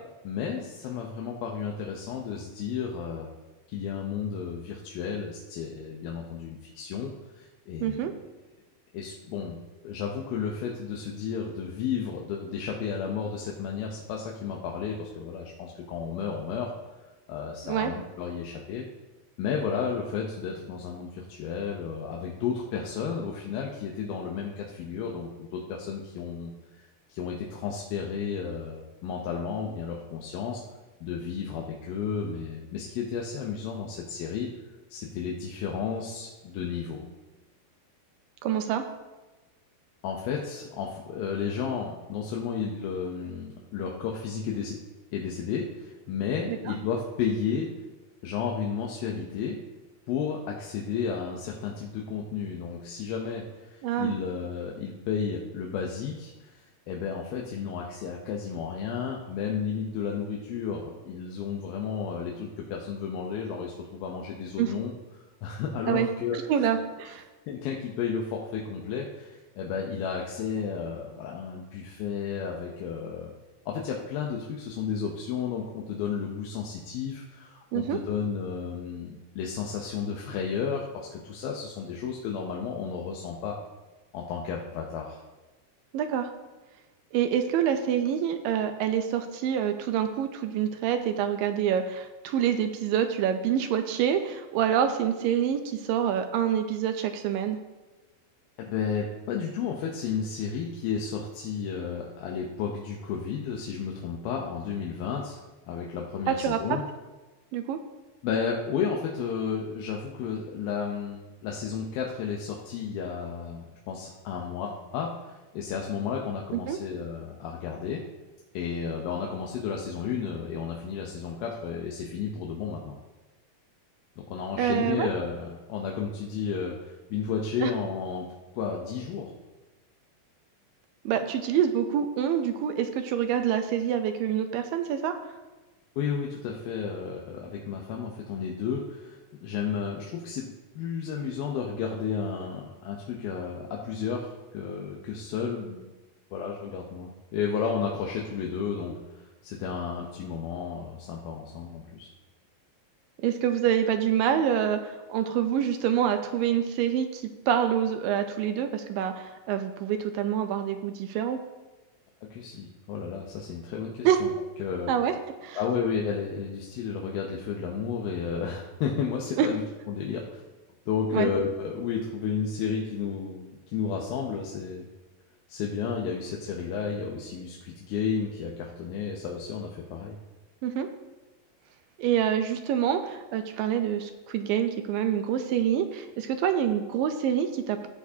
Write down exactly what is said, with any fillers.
Mais ça m'a vraiment paru intéressant de se dire, heu, qu'il y a un monde, heu, virtuel. C'était bien entendu une fiction Mmh et mh. et s bon, j'avoue que le fait de se dire, de vivre, de d'échapper à la mort de cette manière, c'est pas ça qui m'a parlé parce que voilà, je pense que quand on meurt, on meurt, heu, ça sert à rien Ouais. de vouloir y échapper. Mais voilà, le fait d'être dans un monde virtuel, heu, avec d'autres personnes au final qui étaient dans le même cas de figure, donc d'autres personnes qui ont qui ont été transférées, heu, mentalement ou bien leur conscience, de vivre avec eux. Mais mais ce qui était assez amusant dans cette série, c'était les différences de niveau. Comment ça? En fait, en f heu, les gens, non seulement ils, hem, leur corps physique est décé est décédé, mais ils D'accord. doivent payer genre une mensualité pour accéder à un certain type de contenu. Donc si jamais ils, Ah. heu, ils payent le basique et beh, en fait, ils n'ont accès à quasiment rien, même limite de la nourriture, ils ont vraiment, heu, les trucs que personne veut manger, genre ils se retrouvent à manger des oignons Ah alors ouais, que ouh là! quelqu'un qui paye le forfait complet et bah, il a accès, heu, à un buffet avec, heu en fait, il y a plein de trucs, ce sont des options, donc on te donne le goût sensitif, on Mmh te mh. donne, hem, les sensations de frayeur parce que tout ça, ce sont des choses que normalement on ne ressent pas en tant qu'avatar. D'accord et est-ce que la série, heu, elle est sortie, heu, tout d'un coup, tout d'une traite et tu as regardé, heu, tous les épisodes, tu l'as binge watché ou alors c'est une série qui sort, heu, un épisode chaque semaine? Et beh, pas du tout, en fait, c'est une série qui est sortie, heu, à l'époque du covid, si je me trompe pas, en deux mille vingt avec la Ah, première tu rattrapes, saison. du coup? Beh, oui, en fait, heu, j'avoue que la, mmh, la saison quatre, elle est sortie il y a, je pense, un mois ah et c'est à ce moment-là qu'on a Mmh mh. commencé, heu, à regarder et heu, bah, on a commencé de la saison une, heu et on a fini la saison quatre et et c'est fini pour de bon maintenant. Donc on a Heu, enchaîné, ouais. heu, on a, comme tu dis, heu, binge watché en quoi? dix jours. Bah, tu utilises beaucoup «on», du coup, est-ce que tu regardes la série avec, heu, une autre personne, c'est ça? Oui, oui, tout à fait, heu, avec ma femme, en fait, on est deux. J'aime, heu, je trouve que c'est plus amusant de regarder un un truc à à plusieurs que que seul. Voilà, je regarde moins et voilà, on accrochait tous les deux donc c'était un un petit moment, heu, sympa ensemble, en plus. Est-ce que vous avez pas du mal, heu, entre vous, justement, à trouver une série qui parle aux heu, à tous les deux? Parce que, bah, heu, vous pouvez totalement avoir des goûts différents. Ah que si. Oh là là, ça, c'est une très bonne question. Que Ah ouais? ah oui, oui, elle est elle est du style, elle regarde Les Feux de l'amour et heu, moi, c'est pas du tout mon délire. Donc Ouais. heu, oui, trouver une série qui nous qui nous rassemble, c'est c'est bien. Il y a eu cette série-là, il y a aussi eu Squid Game qui a cartonné et ça aussi, on a fait pareil. Mmh mh et heu, justement, heu, tu parlais de Squid Game qui est quand même une grosse série. Est-ce que toi, il y a une grosse série qui t'a p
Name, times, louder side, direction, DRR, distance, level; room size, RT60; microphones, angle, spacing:
voice 1, 0.2-3.3 3.7-8.2 8.9-9.6 9.8-16.7 17.3-18.9 19.4-30.6 31.0-34.5 34.9-37.0 40.0-44.8 45.1-47.7 48.2-49.6 50.1-64.9 65.4-66.4 67.5-73.3 73.7-83.6 84.1-85.2 98.6-106.8 108.2-118.1 118.5-123.0 124.2-129.3 136.0-145.9 146.3-152.1 162.3-164.3 164.6-164.9 165.6-169.6 169.9-170.4 170.9-174.9 175.5-180.2, left 6 dB, 85° left, -1 dB, 2.6 m, -32 dB
voice 2, 7.8-8.1 17.7-17.9 38.4-38.8 46.5-46.7 53.8-54.1 64.6-64.7 65.9-66.1 66.3-67.2 77.7-78.0 85.9-86.3 87.1-97.6 106.3-106.6 107.5-107.8 116.5-116.8 124.6-125.1 127.6-127.7 131.1-135.1 153.2-161.4 164.0-164.2 164.9-165.1 165.4-165.6 169.4-169.5 171.1-171.3 180.6-180.9 182.0-187.9, right 9 dB, 80° right, 7 dB, 2.2 m, -26 dB
14.0 x 8.3 x 2.8 m, 1.2 s
omnidirectional pair, 4.2 m